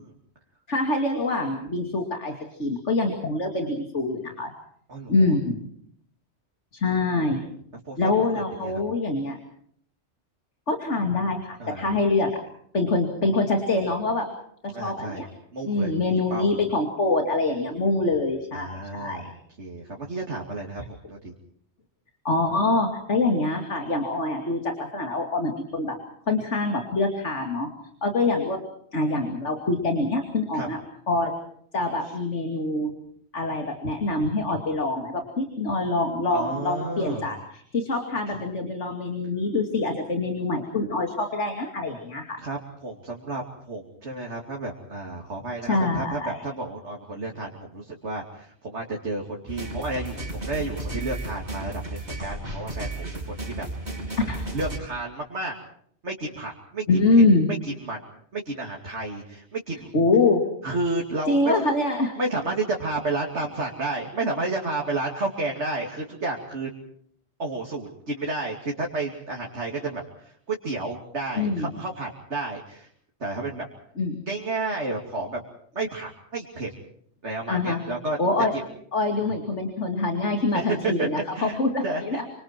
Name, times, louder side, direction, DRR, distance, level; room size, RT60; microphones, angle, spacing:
voice 1, 0.7-2.3 2.6-4.5 5.1-5.6 6.7-7.4 8.0-9.4 10.7-12.4 12.7-14.3 14.6-15.3 15.6-19.3 22.2-26.0 26.3-27.7 28.0-28.6 28.9-30.8 31.1-31.3 31.7-32.9 33.3-42.4 45.7-46.4 54.3-54.5 56.9-57.5 59.9-60.4 61.3-62.1 71.4-71.7 74.0-74.2 77.5-77.8 78.2-78.5 78.9-82.2, left 2 dB, 85° left, 3 dB, 3.0 m, -25 dB
voice 2, 7.9-8.7 11.6-12.0 14.7-15.2 15.5-15.9 16.3-16.6 18.5-19.3 19.6-20.8 21.1-21.3 30.5-30.7 36.3-37.3 42.4-53.6 54.5-55.5 56.0-56.8 57.2-57.3 57.8-59.9 60.6-61.5 62.2-66.7 67.4-72.9 73.2-73.6 74.3-75.4 75.7-76.7 77.2-78.2 78.5-78.6 80.5-81.1 81.3-82.2, right 2 dB, 75° right, 0 dB, 3.0 m, -31 dB
sound 1, 49.5-54.8, right 2 dB, 40° right, 4.6 m, -33 dB
28.0 x 26.0 x 4.6 m, 0.64 s
omnidirectional pair, 1.2 m